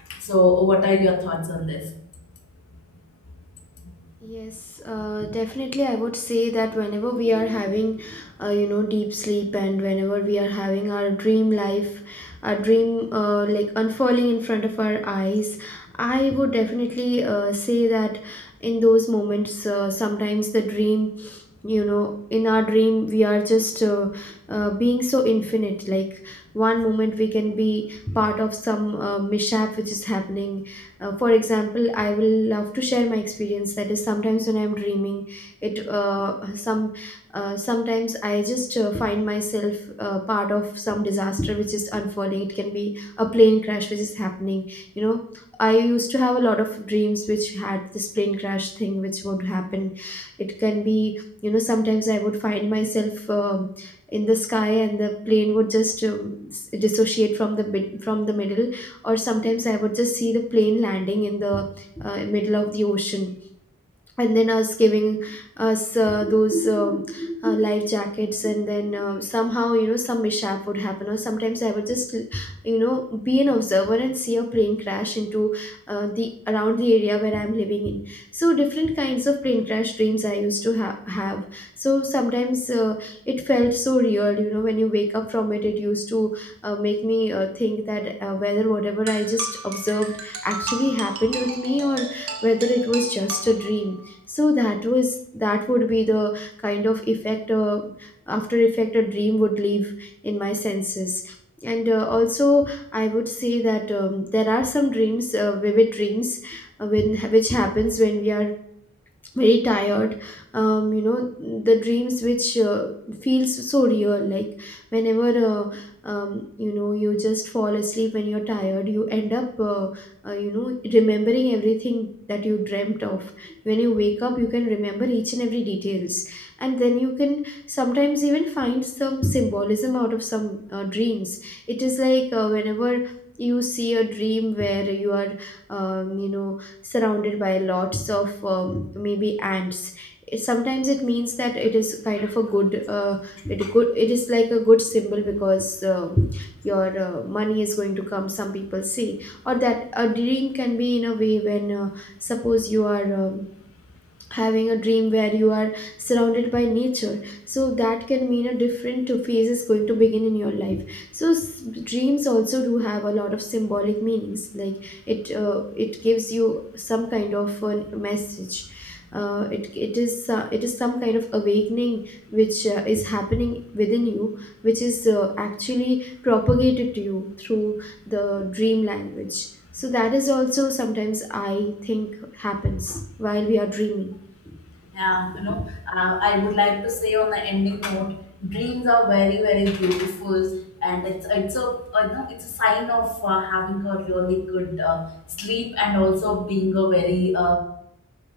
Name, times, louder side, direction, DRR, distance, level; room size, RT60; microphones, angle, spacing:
voice 1, 0.1-1.9 3.8-3.9 5.0-5.1 143.6-143.7 184.9-190.5 190.8-195.0 195.4-197.5, left 3 dB, 80° left, 4 dB, 1.8 m, -22 dB
voice 2, 4.8-45.2 45.6-50.3 50.6-51.1 51.4-63.3 64.2-101.3 101.6-108.5 109.4-112.9 113.2-133.0 133.4-153.4 154.3-179.4 179.7-182.1 182.3-184.1, equal, 10° left, 3 dB, 0.9 m, -23 dB
sound 1, 89.1-94.1, right 4 dB, 80° right, 1.6 m, -33 dB
11.5 x 9.3 x 3.5 m, 0.70 s
head